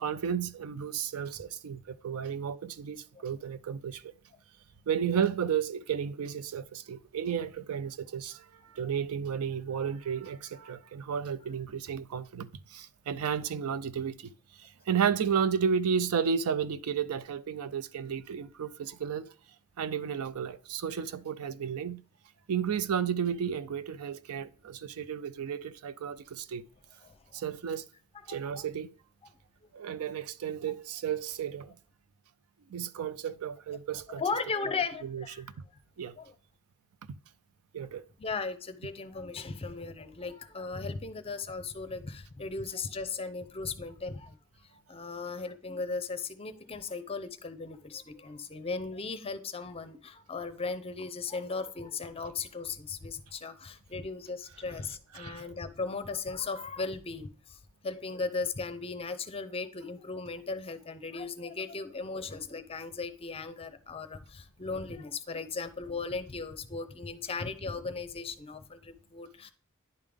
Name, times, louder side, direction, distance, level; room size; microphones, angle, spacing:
voice 1, 0.0-4.1 4.9-14.3 14.6-19.3 19.8-22.0 22.5-26.6 27.3-27.8 28.3-28.9 29.7-31.8 32.7-34.2 35.1-35.5 36.0-36.2 37.7-38.0 55.2-55.4, right 7 dB, 75° right, 0.4 m, -33 dB
voice 2, 27.0-27.4 28.1-28.6 30.7-30.8 34.1-35.4 36.2-36.4 38.2-44.4 44.9-69.5, left 4 dB, 25° left, 0.6 m, -37 dB
10.5 x 3.6 x 3.4 m
head